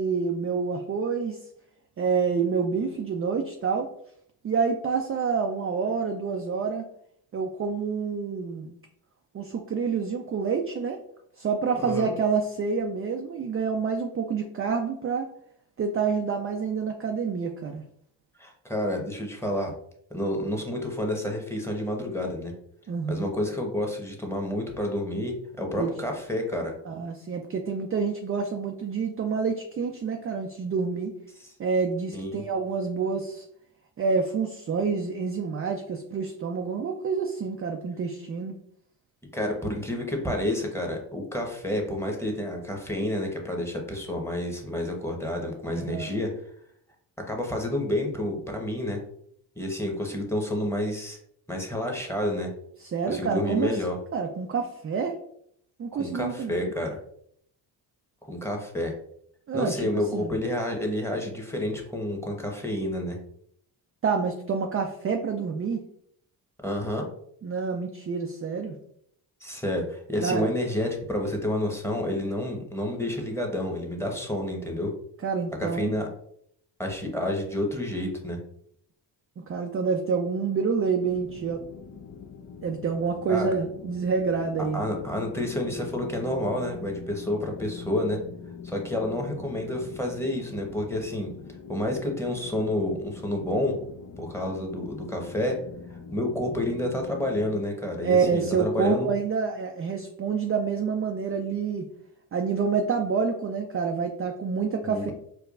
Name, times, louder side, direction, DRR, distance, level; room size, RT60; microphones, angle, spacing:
voice 1, 0.0-1.4 2.0-3.9 4.4-6.8 7.3-8.7 9.3-11.0 11.4-15.3 15.8-17.8 22.9-23.3 25.7-25.9 26.9-31.1 31.6-33.4 34.0-38.6 45.7-46.2 52.8-53.8 54.1-55.2 55.8-56.7 59.5-60.4 64.0-65.8 67.4-68.7 70.2-70.5 75.2-75.9 79.4-81.6 82.6-84.8 98.0-101.9 102.3-105.1, right 5 dB, 30° right, 4 dB, 0.4 m, -27 dB
voice 2, 11.8-12.1 18.4-19.7 20.1-22.5 23.1-26.7 31.4-31.5 32.1-32.4 39.3-46.3 47.3-49.0 49.6-51.2 51.5-52.5 53.1-54.0 56.0-57.0 58.2-58.9 59.5-63.2 66.6-67.1 69.4-74.9 75.6-76.1 76.8-78.4 83.3-83.5 84.6-88.2 88.6-91.3 91.7-93.7 94.2-95.6 96.1-99.1 104.8-105.1, left 1 dB, 5° left, 1 dB, 1.0 m, -29 dB
sound 1, 81.0-97.6, left 6 dB, 40° left, 0.6 m, -43 dB
4.5 x 2.3 x 2.4 m, 0.68 s
supercardioid pair, 45°, 50 cm